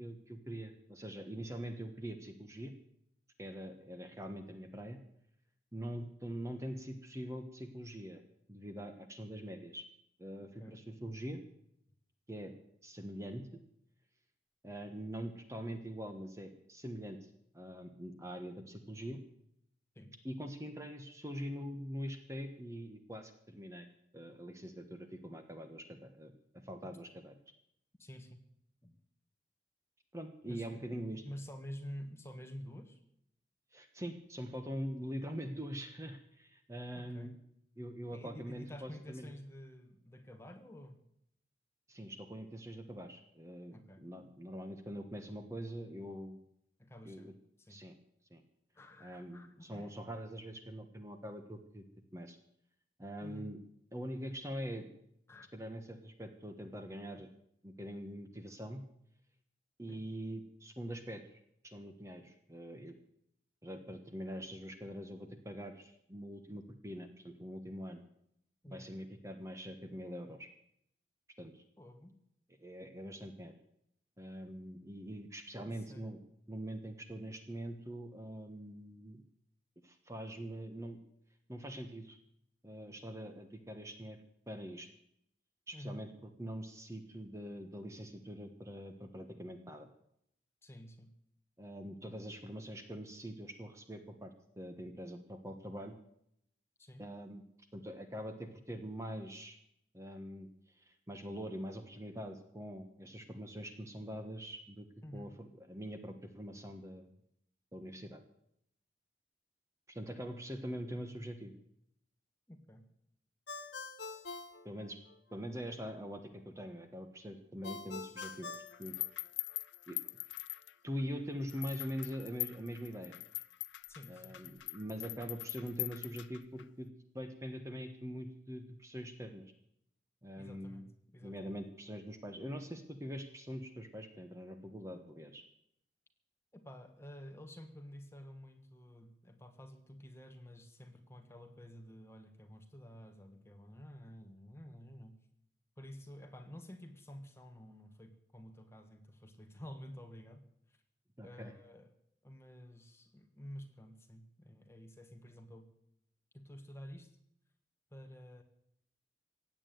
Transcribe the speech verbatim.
que, que eu queria. Ou seja, inicialmente eu queria psicologia, porque era, era realmente a minha praia. Não, não tendo sido possível psicologia, devido à, à questão das médias. Uh, fui para a Sociologia, que é semelhante, uh, não totalmente igual, mas é semelhante à, à área da Psicologia. Sim. E consegui entrar em Sociologia no, no ISCTE e, e quase que terminei. Uh, a licenciatura ficou-me a acabar duas cadeiras, a faltar duas cadeiras. Sim, sim. Pronto, mas, e é um bocadinho isto. Mas só mesmo, só mesmo duas? Sim, só me faltam literalmente duas. um, eu, eu a qualquer momento posso... Estás com intenções de, de acabar ou... Sim, estou com intenções de acabar. Uh, okay. no, normalmente quando eu começo uma coisa, eu... Acaba sempre. Sim, sim. sim. Um, são, são raras as vezes que eu não, que eu não acabo aquilo que, que começo. Um, a única questão é, se calhar em certo aspecto estou a tentar ganhar um bocadinho de motivação. E segundo aspecto, questão do dinheiro. Uh, eu, para, para terminar estas duas cadeiras eu vou ter que pagar uma última propina, portanto um último ano. Vai significar mais cerca de mil euros. Portanto, é, é bastante dinheiro. Um, e, e especialmente no, no momento em que estou neste momento, um, faz-me, não, não faz sentido uh, estar a, a dedicar este dinheiro para isto. Especialmente porque não necessito da licenciatura para, para praticamente nada. Sim, sim. Um, todas as formações que eu necessito eu estou a receber por parte da, da empresa para a qual trabalho. Sim. Um, portanto, acaba até por ter mais, um, mais valor e mais oportunidade com estas formações que me são dadas do que com a, a minha própria formação da, da universidade. Portanto, acaba por ser também um tema subjetivo. Ok. Pelo menos, pelo menos é esta a ótica que eu tenho, acaba por ser também um tema subjetivo. Porque tu e eu temos mais ou menos a, a, a mesma ideia. Sim. Uh, mas acaba por ser um tema subjetivo porque vai depender também aqui muito de, de pressões externas. Um, exatamente. Nomeadamente pressões dos pais. Eu não sei se tu tiveste pressão dos teus pais para entrar na faculdade, aliás. Epá, uh, eles sempre me disseram muito, epá, faz o que tu quiseres, mas sempre com aquela coisa de, olha que é bom estudar, olha que é bom... Por isso, epá, não senti pressão, pressão, não, não foi como o teu caso em que tu foste literalmente obrigado. Ok. Uh, mas, mas pronto, sim, é, é isso. É assim, por exemplo, eu estou a estudar isto para,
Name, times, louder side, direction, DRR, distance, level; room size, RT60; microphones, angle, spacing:
voice 1, 0.0-2.7 3.4-5.0 5.7-8.2 8.5-9.9 10.2-11.4 12.3-12.5 12.8-13.5 14.6-19.2 20.2-23.9 24.1-26.3 26.6-27.3 30.1-31.2 33.7-37.4 37.8-39.3 41.9-46.4 47.0-47.3 47.7-47.9 48.3-48.4 49.0-51.8 52.1-52.4 53.0-53.6 53.9-54.9 55.5-57.3 57.6-58.8 59.8-62.9 63.6-68.0 68.7-70.5 71.4-71.6 72.6-73.5 74.2-79.2 79.8-81.0 81.5-82.2 82.6-84.2 84.5-84.9 85.7-86.1 86.4-89.9 91.6-95.9 97.0-97.4 97.7-99.6 99.9-104.9 105.1-107.1 107.7-108.2 109.9-111.5 114.6-115.0 115.3-118.5 118.8-119.0 119.9-120.0 120.8-123.2 124.1-129.5 130.2-130.8 131.2-135.4 151.2-151.5, equal, 15° right, 7 dB, 1.3 m, -44 dB
voice 2, 10.6-11.1 19.9-20.1 28.0-28.4 28.8-29.0 30.5-33.0 36.9-37.3 38.1-41.0 43.7-44.0 46.8-47.8 48.7-49.9 53.2-53.5 55.3-55.5 59.9-60.1 68.6-68.9 71.8-72.2 75.6-76.2 85.7-86.0 90.6-91.1 96.8-97.1 105.0-105.3 112.5-112.9 123.9-124.6 130.4-131.6 136.5-145.2 145.8-150.8 151.2-151.9 152.2-155.7 156.3-157.1 157.9-158.4, equal, 15° left, 6 dB, 1.5 m, -50 dB
Ringtone, 113.5-115.4 117.6-119.6, left 4 dB, 70° left, 1.7 m, -46 dB
sound 1, 118.2-121.0 121.5-126.6, left 19 dB, 85° left, 0.5 m, -42 dB
16.5 x 8.7 x 9.3 m, 0.73 s
head